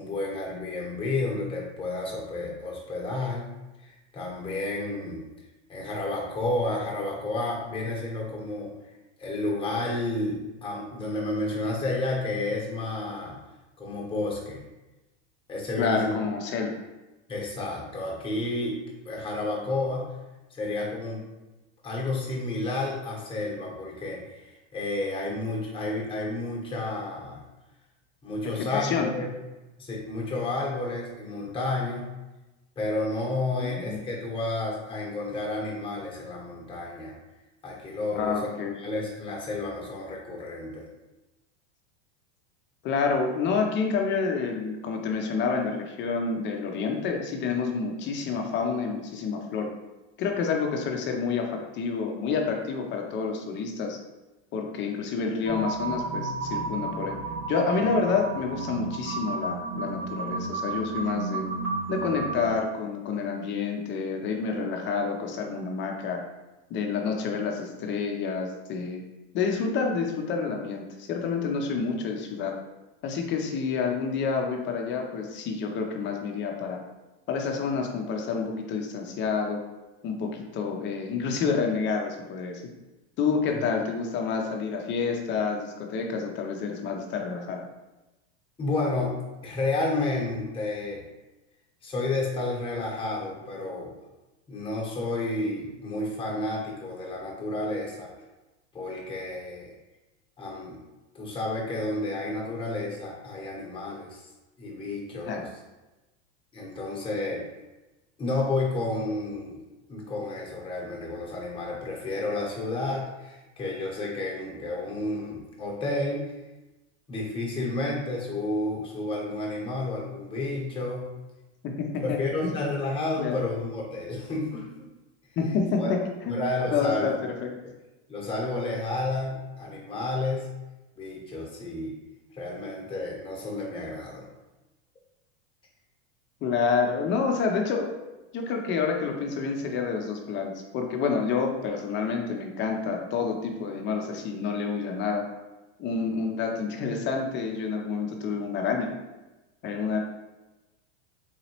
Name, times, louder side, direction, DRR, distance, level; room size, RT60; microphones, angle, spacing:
voice 1, 0.0-3.5 3.8-5.2 5.7-8.7 9.2-13.4 13.8-14.6 15.5-16.1 17.3-18.8 19.0-20.1 20.5-21.2 21.8-27.4 28.2-29.3 29.8-32.1 32.8-37.1 37.6-40.8 83.5-83.6 88.6-91.0 91.8-93.9 94.5-98.1 98.7-99.7 100.4-100.8 101.1-104.3 104.6-105.5 106.5-107.4 108.2-109.6 109.9-116.2 117.1-121.1 122.0-124.7 125.8-125.9 126.3-127.2 128.1-130.5 130.9-131.9 132.3-134.3, left 2 dB, 15° left, -3 dB, 1.0 m, -31 dB
voice 2, 15.8-16.7 28.4-29.1 33.6-34.0 38.1-38.7 42.8-49.7 50.2-54.0 54.5-57.1 57.5-61.5 61.9-66.2 66.7-69.0 69.3-72.6 73.0-76.8 77.3-79.6 80.0-82.6 83.2-87.6 105.3-105.4 121.6-122.2 122.5-122.6 123.2-123.4 125.4-126.4 126.7-127.5 136.4-137.9 138.3-145.2 145.8-148.9 149.6-150.0, left 5 dB, 30° left, 3 dB, 0.6 m, -28 dB
sound 1, 55.5-62.6, right 3 dB, 40° right, 1.3 m, -32 dB
4.0 x 2.9 x 2.9 m, 1.1 s
supercardioid pair, 120°, 35 cm